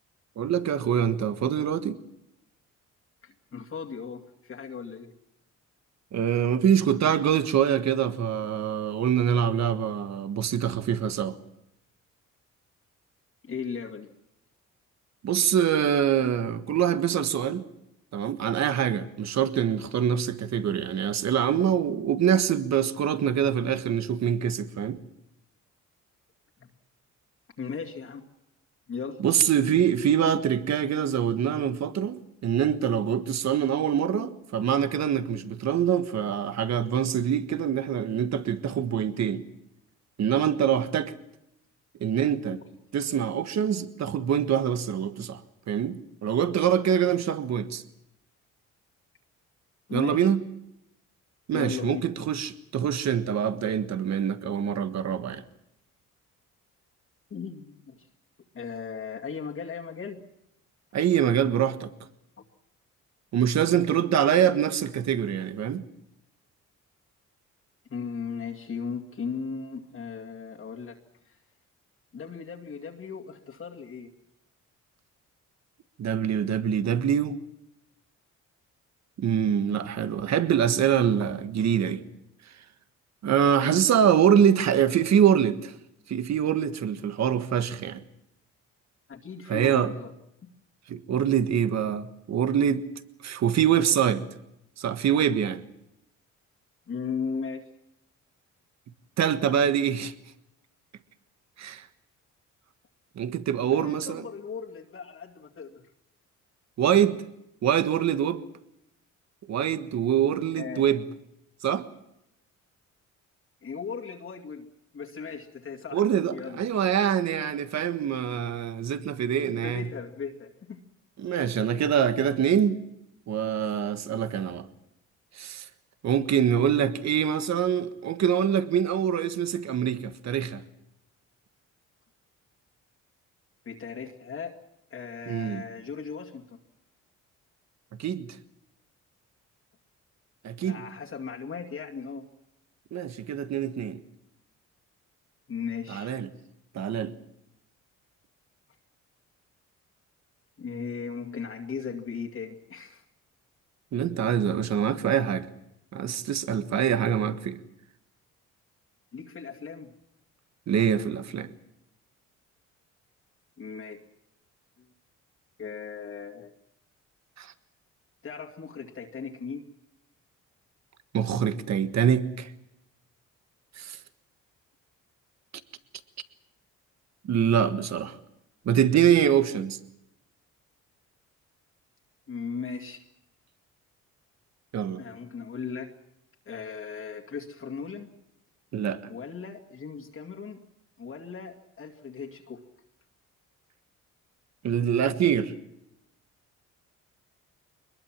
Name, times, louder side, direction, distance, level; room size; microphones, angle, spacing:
voice 1, 0.4-2.0 6.1-11.4 15.2-17.6 18.1-25.0 29.2-39.4 40.2-41.1 42.0-42.6 42.9-45.4 45.7-47.8 49.9-50.4 51.5-55.4 60.9-61.9 63.3-65.8 76.0-77.3 79.2-82.0 83.2-85.7 86.1-88.0 89.5-89.9 90.9-92.9 93.2-94.2 94.8-95.6 99.2-100.1 101.6-101.9 103.1-104.2 106.8-107.2 107.6-108.4 109.5-111.0 111.6-111.8 115.9-119.9 121.2-122.8 123.3-124.7 125.3-125.7 126.0-130.6 135.3-135.6 138.0-138.4 140.4-140.8 142.9-144.0 145.9-146.3 146.7-147.1 153.9-155.5 155.9-157.6 160.7-161.5 167.4-167.5 171.1-172.5 173.8-174.0 177.2-178.2 178.6-179.8 184.7-185.0 188.7-189.0 194.6-195.5, right 9 dB, 65° right, 1.5 m, -24 dB
voice 2, 3.2-5.1 13.4-14.1 27.6-28.3 28.9-29.2 49.9-50.3 51.5-52.1 57.3-58.1 58.5-60.2 62.4-62.5 67.9-71.0 71.3-71.4 72.1-74.1 89.1-90.1 90.4-90.5 96.9-97.7 103.7-105.8 110.5-110.8 113.6-114.7 114.9-116.6 119.6-120.8 133.6-134.6 134.9-136.6 140.6-142.3 145.5-146.1 150.6-153.0 159.1-159.9 163.6-164.0 164.8-164.9 165.6-166.5 168.2-169.7 182.3-183.0 185.0-185.9 186.5-188.1 189.1-190.6 191.0-192.6, left 6 dB, 45° left, 2.4 m, -37 dB
23.0 x 21.5 x 7.5 m
cardioid pair, 90°, 30 cm